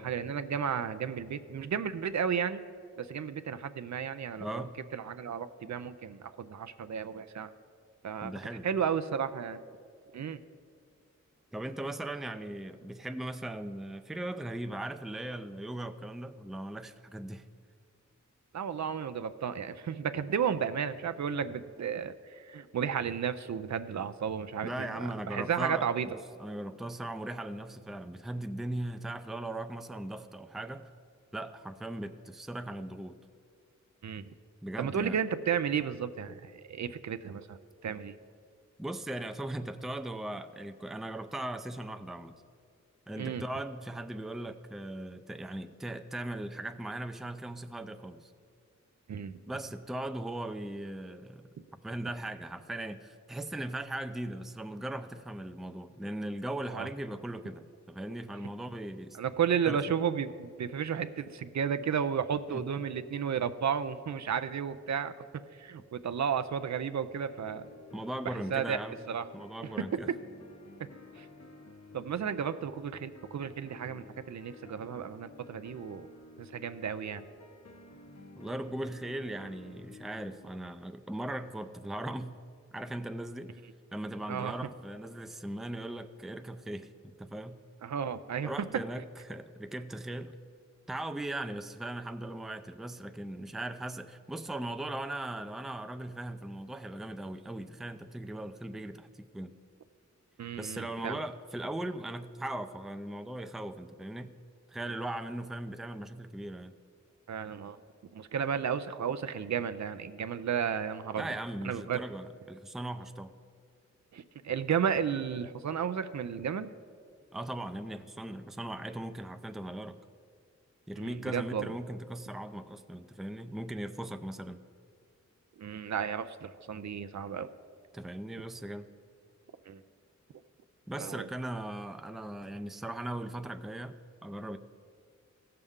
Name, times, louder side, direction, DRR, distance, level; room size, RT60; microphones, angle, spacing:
voice 1, 0.0-2.6 3.0-4.6 4.9-7.5 8.0-8.3 8.6-9.6 10.1-10.4 18.5-25.0 25.3-26.1 34.0-34.2 34.8-37.6 37.8-38.1 43.2-43.4 49.1-49.4 56.7-56.9 59.2-65.2 65.5-67.7 68.2-68.8 69.1-69.3 71.2-71.3 71.9-76.1 76.4-77.2 84.3-84.6 87.8-88.7 100.4-101.2 107.3-107.8 108.1-111.3 111.6-112.0 114.1-116.7 121.0-121.7 125.6-127.5 129.7-129.8 130.9-131.3, right 7 dB, 70° right, 11 dB, 0.5 m, -33 dB
voice 2, 4.4-4.8 8.2-8.7 11.5-17.5 24.6-30.9 31.3-33.2 34.6-35.2 38.8-42.3 43.1-48.3 49.5-51.5 51.8-59.2 59.7-59.8 62.5-62.7 67.9-69.0 69.3-70.1 78.4-82.4 82.7-83.6 83.9-87.6 88.4-90.3 90.9-99.5 100.6-104.3 104.7-106.8 111.2-113.3 117.3-120.0 120.9-124.6 127.9-128.9 130.9-134.6, right 1 dB, ahead, 9 dB, 0.4 m, -39 dB
sound 1, 67.3-80.5, left 2 dB, 65° left, 0.8 m, -53 dB
15.5 x 6.7 x 3.6 m, 2.3 s
wide cardioid pair, 80°, 29 cm